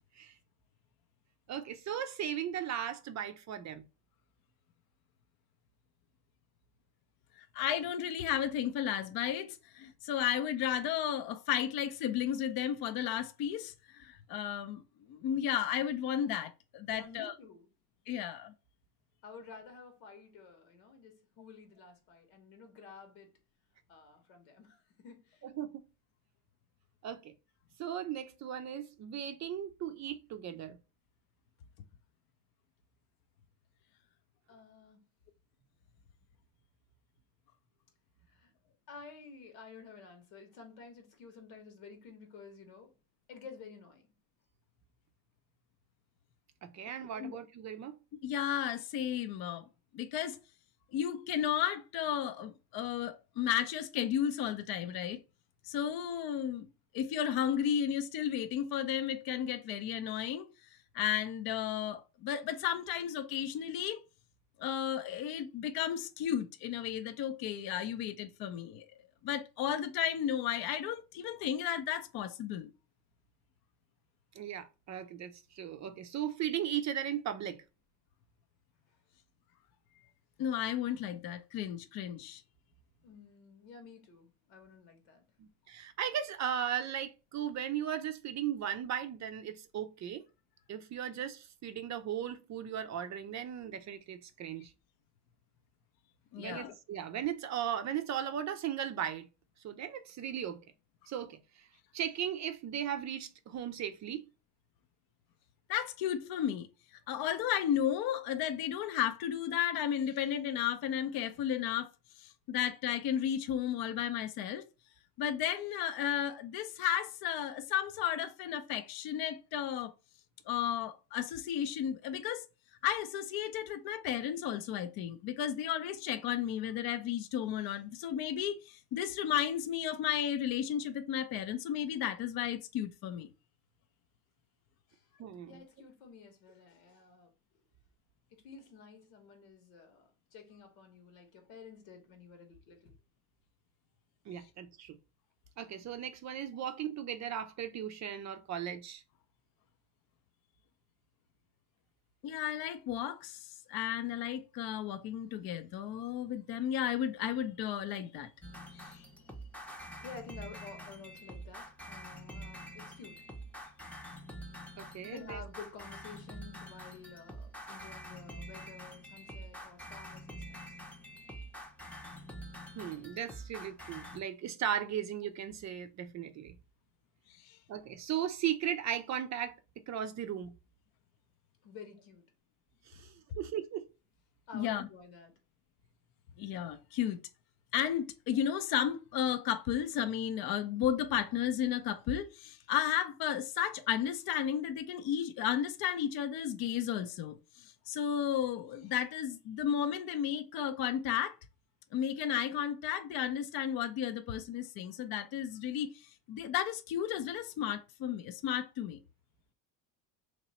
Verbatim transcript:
Okay, so saving the last bite for them. I don't really have a thing for last bites, so I would rather uh, fight like siblings with them for the last piece. Um, yeah, I would want that. Yeah, That uh, me too. yeah. I would rather have a fight, uh, you know, just who will lead the last fight and, you know, grab it uh, from them. Okay. So next one is waiting to eat together. uh, I I don't have an answer. It's sometimes it's cute, sometimes it's very cringe because you know it gets very annoying. Okay, and what about you, Garima? Yeah, same. Uh, because you cannot uh, uh, match your schedules all the time, right? So if you're hungry and you're still waiting for them, it can get very annoying. And uh, but but sometimes, occasionally, uh, it becomes cute in a way that okay, yeah, you waited for me. But all the time, no, I I don't even think that that's possible. Yeah, okay, that's true. Okay, so feeding each other in public. No, I won't like that. Cringe, cringe. Mm, yeah, me too. I wouldn't like that. I guess, uh, like uh, when you are just feeding one bite, then it's okay. If you are just feeding the whole food you are ordering, then definitely it's cringe. When Yeah. it's yeah, when it's uh when it's all about a single bite, so then it's really okay. So okay, checking if they have reached home safely. That's cute for me. Uh, although I know that they don't have to do that, I'm independent enough and I'm careful enough that I can reach home all by myself. But then uh, uh, this has uh, some sort of an affectionate uh, uh, association because I associate it with my parents also, I think, because they always check on me whether I've reached home or not. So maybe this reminds me of my relationship with my parents. So maybe that is why it's cute for me. Yeah, Hmm. it's cute for me as well. Uh, it feels nice someone is uh, checking up on you like your parents did when you were a lit- little. Yeah, that's true. Okay, so next one is walking together after tuition or college. Yeah, I like walks and I like uh, walking together with them. Yeah, I would I would uh, like that. Yeah, I think I would, I would also like that. Uh, it's cute. You Okay, can then have good conversations while uh, enjoying the weather, sunset, or stars. It's nice. hmm, that's really true. Like stargazing, you can say definitely. Okay, so secret eye contact across the room. Very cute. I would Yeah, enjoy that. yeah, cute. And you know, some uh, couples, I mean, uh, both the partners in a couple, uh, have uh, such understanding that they can each understand each other's gaze also. So that is the moment they make uh, contact, make an eye contact, they understand what the other person is saying. So that is really they, that is cute as well as smart for me, smart to me.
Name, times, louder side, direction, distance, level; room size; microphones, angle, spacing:
voice 1, 1.5-3.9 25.4-25.9 27.0-27.3 27.8-30.8 46.6-47.9 74.4-77.6 85.4-90.2 90.7-94.7 96.4-99.3 99.6-100.6 101.1-101.7 101.9-104.3 135.2-135.6 144.3-145.0 145.6-149.0 164.8-165.4 172.7-176.6 177.7-179.6 179.9-180.5 182.9-183.9, right 10 dB, 35° right, 0.4 m, -37 dB
voice 2, 7.4-14.8 15.1-17.3 18.1-18.5 47.2-47.4 48.2-49.6 49.9-50.4 50.9-55.2 55.6-56.7 56.9-60.5 60.9-64.0 64.6-68.9 69.2-72.7 80.4-82.4 96.3-96.7 105.7-106.7 107.1-111.9 112.2-114.6 115.2-119.9 120.5-122.4 122.8-133.3 152.2-158.3 158.7-158.9 177.4-177.6 184.5-184.9 186.4-187.2 187.7-201.4 201.9-209.0, left 10 dB, 50° left, 0.5 m, -33 dB
voice 3, 16.8-17.7 19.2-23.3 23.9-25.4 34.5-35.0 38.3-38.5 38.9-42.9 43.3-44.1 83.0-85.2 134.9-135.1 135.4-137.3 138.3-143.0 160.0-163.2 165.0-170.7 181.6-182.2 184.5-185.3, left 5 dB, 85° left, 1.6 m, -51 dB
sound 1, 158.4-174.2, equal, 5° left, 0.6 m, -47 dB
2.9 x 2.9 x 4.1 m
cardioid pair, 110°, 50 cm